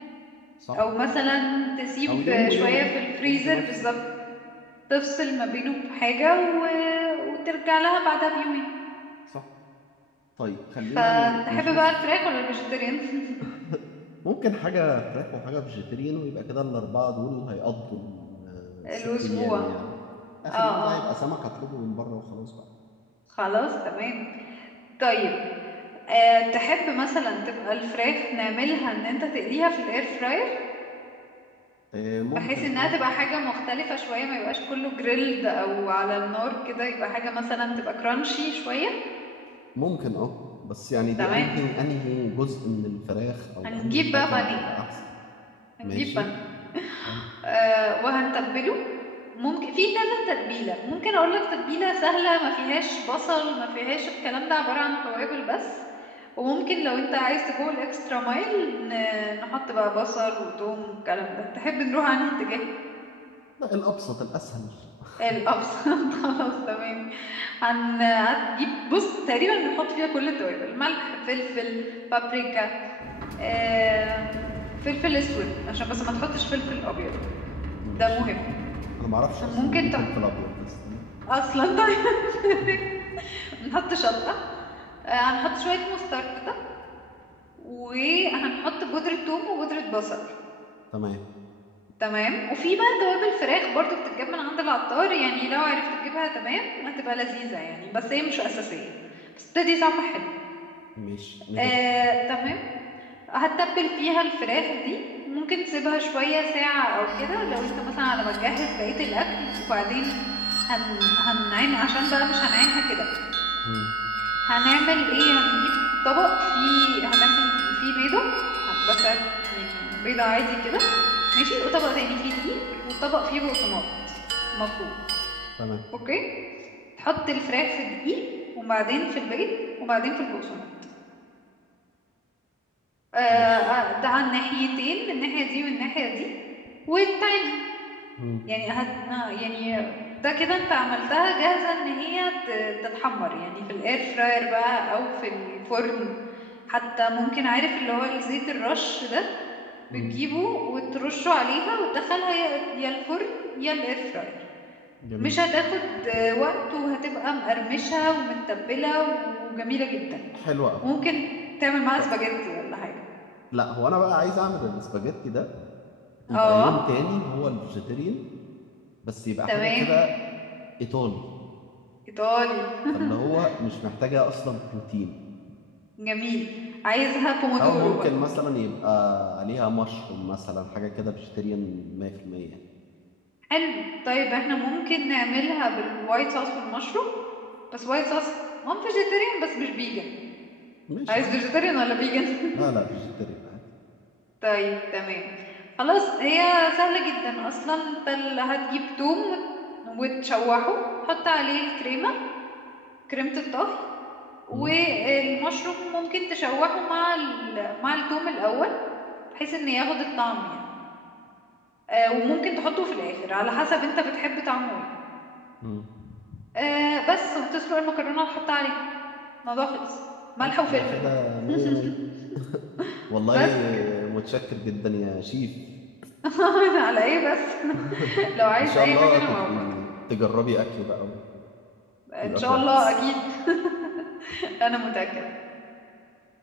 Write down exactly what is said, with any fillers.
صح. أو مثلًا أو تسيب يوم شوية ويوم، في أنتِ الفريزر نفسِك. بالضبط، تفصل ما بينهم بحاجة و وترجع لها بعدها بيومين. صح. طيب خلّينا ن تحب بقى نشوف الفراخ والّا الvegetarian؟ ممكن حاجة فراخ وحاجة vegetarian ويبقى كده الأربعة دول هيقضّوا ال الست أيام الأسبوع. يعني. آه، آخر يوم بقى هيبقى آه. سمك أطلبه من برّه وخلاص بقى. خلاص تمام. طيب آآ تحب مثلًا تبقى الفراخ نعملها إن أنت تقليها في الair fryer؟ آآ بحيث ممكن إنها آه. تبقى حاجة مختلفة شوية، ما يبقاش كلّه grilled أو على النار كده، يبقى حاجة مثلًا تبقى crunchy شوية؟ ممكن آه، بس يعني دي تمام. أنهي أنهي جزء من الفراخ أو أنهي هنجيب بقى حاجة بانيه، هيبقى أحسن؟ هنجيب ماشي. بانيه حلو. آآ وهنتبّله، ممكن في كذا تتبيلة، ممكن أقول لك تتبيلة سهلة ما فيهاش بصل، ما فيهاش الكلام ده، عبارة عن توابل بس، وممكن لو أنت عايز to go الextra mile ن نحط بقى بصل وتوم والكلام ده، تحب نروح أنهي اتجاه؟ لأ الأبسط، الأسهل. الأبسط خلاص تمام. هن هتجيب بُص تقريبًا بنحط فيها كل التوابل، ملح، فلفل، بابريكا، آمم فلفل أسود، عشان بس ما تحطش فلفل أبيض، ده ماشي. مهم. أنا ما أعرفش أصلًا إن ممكن في تح فلفل أبيض بس تمام. أصلًا طيب نحط شطة، آآ هنحط شوية مستردة، وهنحط بودرة توم وبودرة بصل. تمام. تمام، وفي بقى توابل فراخ برضه بتتجاب من عند العطار، يعني لو عرفت تجيبها تمام، هتبقى لذيذة يعني، بس هي مش أساسية، بس بتدّي طعم حلو. ماشي، نجرّب. آآ تمام، هتتبّل فيها الفراخ دي، ممكن تسيبها شوية ساعة أو كده، لو أنت مثلًا على ما تجهّز بقية الأكل، وبعدين هن هنعين عشان بقى مش هنعينها كده. إمم. هنعمل إيه، هنجيب طبق فيه هنعمل فيه بيضة، بس يعني بيضة عادي كده ماشي، وطبق تاني فيه دقيق، وطبق فيه بقسماط مفروم. تمام. أوكي، تحط الفراخ في الدقيق، وبعدين في البيض، وبعدين في البقسماط. ماشي. آآ ده على الناحيتين، الناحية دي والناحية دي، وتعينها. إمم. يعني هت آه، يعني ده كده أنت عملتها جاهزة إن هي ت تتحمّر، يعني في الair fryer بقى أو في الفرن، حتى ممكن عارف اللي هو الزيت الرش ده، إمم. بتجيبه وترشه عليها وتدخّلها يا يا الفرن يا الair fryer. مش جميل. هتاخد وقت، وهتبقى مقرمشة ومتبّلة وجميلة جدًا. حلو أوي. ممكن تعمل معاها ط spaghetti والّا حاجة. لأ، هو أنا بقى عايز أعمل الspaghetti ده يبقى يوم آه. تاني هو الvegetarian، بس يبقى حاجة تمام. كده إيطالي. إيطالي. فاللي هو مش محتاجة أصلًا بروتين. جميل، عايزها أو pomodoro ممكن بقى. مثلًا يبقى عليها mushroom مثلًا، حاجة كده vegetarian مِيّة في المِيّة يعني. حلو، طيب إحنا ممكن نعملها بالwhite sauce والmushroom، بس white sauce هو vegetarian بس مش vegan. ماشي عايز عادي. vegetarian والّا vegan؟ لا، لأ vegetarian عادي. طيب تمام، خلاص هي سهلة جدًا أصلًا، أنت ال هتجيب توم وت وتشوّحه، تحط عليه الكريمة، كريمة الطهي، إمم. والmushroom ممكن تشوّحه مع ال مع التوم الأول، بحيث إن ياخد الطعم يعني. آآ وممكن تحطه في الآخر، على حسب أنت بتحب طعمه إيه. إمم. آآ بس، وتسلق المكرونة وتحطها عليها، الموضوع خلص، طيب ملح ده وفلفل بقى. كده مِيّة مِيّة. والله بس كده. متشكر جدًا يا chef. على إيه بس، لو إن عايز شاء أي حاجة الله أنا موجودة. تبقي تجرّبي أكلي بقى إن ويبقى شاء الله كويس. أكيد، أنا متأكدة.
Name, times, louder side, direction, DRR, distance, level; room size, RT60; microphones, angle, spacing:
voice 1, 0.7-3.9 4.9-8.7 10.8-13.4 18.8-19.7 20.5-21.0 23.4-24.7 25.0-25.4 26.1-30.5 32.3-38.9 41.2-41.5 43.6-44.6 45.8-46.3 46.7-48.7 49.3-55.6 56.4-62.6 65.2-72.7 73.4-74.5 74.8-77.1 77.9-78.4 79.4-80.1 81.3-82.8 83.2-84.3 85.0-86.5 87.6-90.2 92.0-98.9 99.5-100.2 101.6-102.6 103.3-105.0 105.2-110.2 110.7-113.1 114.4-115.7 116.0-118.2 118.7-119.2 119.5-120.8 121.3-124.2 124.5-124.9 126.1-126.2 127.0-128.2 128.6-129.5 129.8-130.6 133.1-136.3 136.9-137.6 138.5-146.2 146.7-149.2 149.9-154.3 155.2-160.3 160.8-161.3 161.6-162.9 166.3-166.7 169.5-169.9 172.2-173.1 176.0-176.5 176.8-177.9 183.5-187.0 187.7-188.3 188.6-190.2 191.1-192.7 194.4-199.4 199.8-200.8 201.0-202.1 203.1-203.8 204.5-208.7 209.3-210.7 211.9-214.9 216.5-218.7 219.4-219.7 220.4-221.0 221.5-221.9 222.8-223.0 223.3-223.5 226.2-229.5 232.1-233.9 234.2-235.2, left 1 dB, 10° left, 0 dB, 0.9 m, -25 dB
voice 2, 2.1-2.9 3.3-3.6 9.3-9.4 10.4-11.7 13.4-13.8 14.2-19.9 20.4-22.5 31.9-32.9 39.8-40.3 40.6-45.0 45.8-46.3 47.0-47.2 63.6-65.2 77.8-78.3 79.0-81.1 82.6-82.8 90.9-91.2 101.0-101.7 113.6-113.9 125.6-125.8 133.3-133.7 138.2-138.5 149.9-150.2 155.0-155.3 160.3-160.8 162.0-162.1 163.5-165.5 166.3-168.2 169.0-170.1 170.8-171.2 172.9-175.1 177.6-182.6 190.9-191.3 192.5-193.6 204.5-204.7 215.6-215.9 216.3-216.4 220.4-221.9 222.4-222.6 223.1-225.5 227.7-228.1 228.6-231.2 232.2-232.6, left 6 dB, 60° left, 8 dB, 0.3 m, -27 dB
sound 1, 73.0-88.5 88.7-88.8 89.2-89.3, right 1 dB, 40° right, 0.8 m, -38 dB
sound 2, 107.1-125.5, right 5 dB, 70° right, 1.5 m, -26 dB
17.5 x 12.0 x 2.6 m, 2.6 s
head